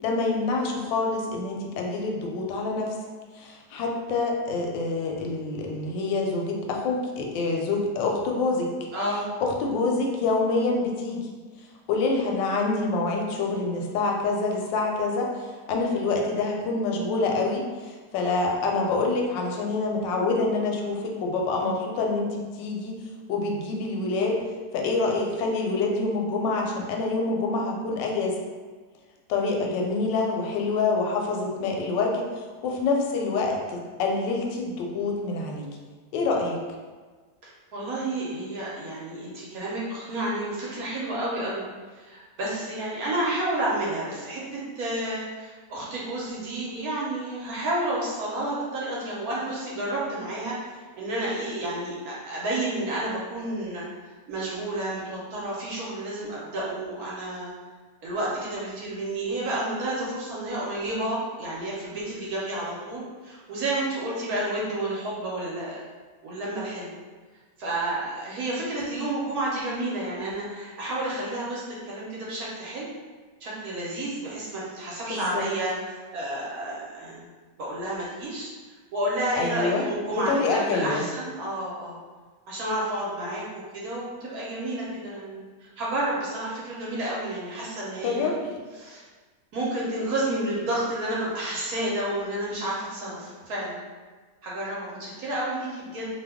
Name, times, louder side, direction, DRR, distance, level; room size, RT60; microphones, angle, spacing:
voice 1, 0.0-2.9 3.3-8.7 9.4-11.3 11.9-23.0 23.3-24.4 24.7-28.4 29.3-35.7 36.1-36.6 75.1-75.5 79.4-79.9 80.1-81.0 88.0-88.4, left 3 dB, 90° left, 1 dB, 1.3 m, -26 dB
voice 2, 8.9-9.2 37.4-41.7 41.9-53.8 54.3-57.5 58.0-65.8 66.2-66.9 67.6-72.9 73.4-77.3 77.6-82.0 82.5-88.3 88.8-89.0 89.5-93.8 94.4-96.2, right 1 dB, 65° right, -5 dB, 1.0 m, -30 dB
2.9 x 2.2 x 3.4 m, 1.4 s
omnidirectional pair, 1.9 m